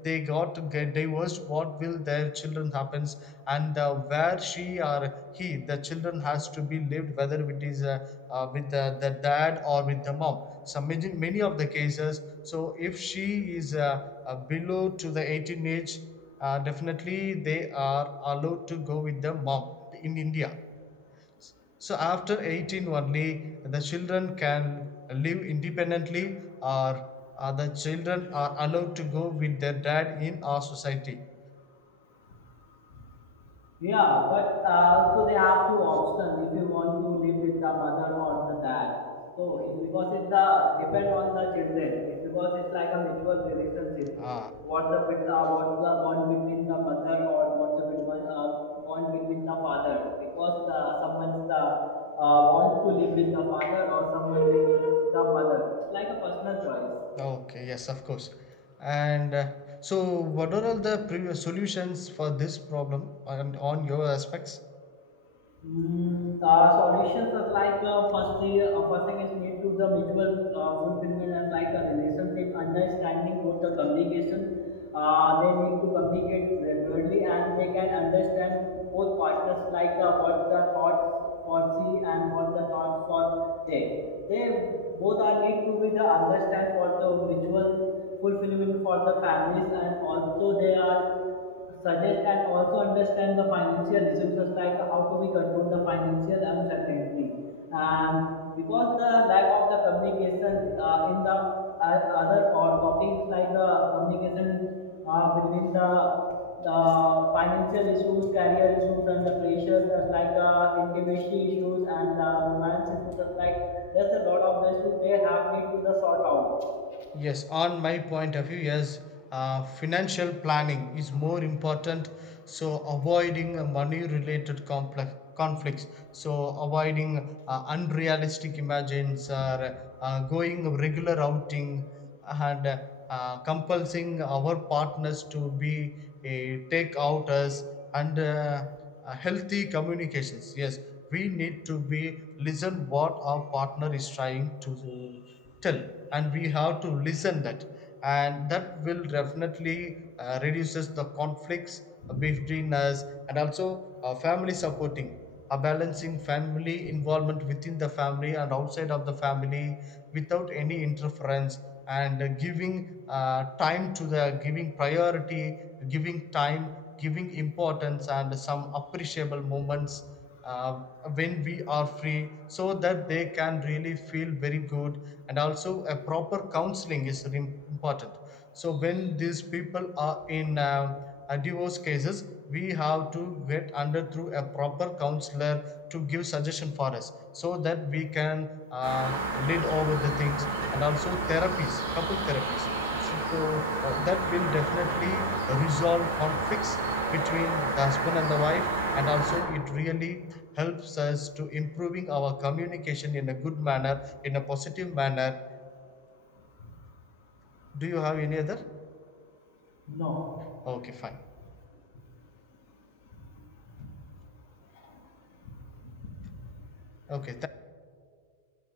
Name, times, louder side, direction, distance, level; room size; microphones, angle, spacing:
voice 1, 0.0-16.0 16.4-20.6 21.4-21.5 21.8-27.1 27.4-31.2 44.2-44.5 57.2-58.3 58.8-64.6 117.1-131.9 132.2-132.8 133.1-135.9 136.2-137.6 137.9-138.7 139.0-140.8 141.1-145.2 145.6-147.7 148.0-151.8 152.1-155.2 155.5-159.8 160.1-161.6 161.9-170.0 170.4-175.0 175.3-181.0 181.3-192.7 193.0-196.8 197.1-205.4 207.7-208.7 210.7-211.2 217.1-217.5, left 6 dB, 15° left, 0.3 m, -30 dB
voice 2, 33.8-38.9 39.4-44.1 44.6-48.5 48.8-51.8 52.2-56.9 65.6-74.5 74.9-78.6 78.9-81.0 81.2-83.3 83.7-83.9 84.3-87.8 88.2-91.0 91.8-97.3 97.7-98.2 98.5-101.5 101.8-104.6 105.0-106.1 106.6-113.5 113.9-116.5 152.0-152.2 209.9-210.2 213.8-213.9 216.2-216.3, left 3 dB, 60° left, 1.4 m, -25 dB
sound 1, 188.8-199.4, right 3 dB, 80° right, 2.6 m, -30 dB
17.5 x 7.3 x 2.6 m
supercardioid pair, 155°, 0 cm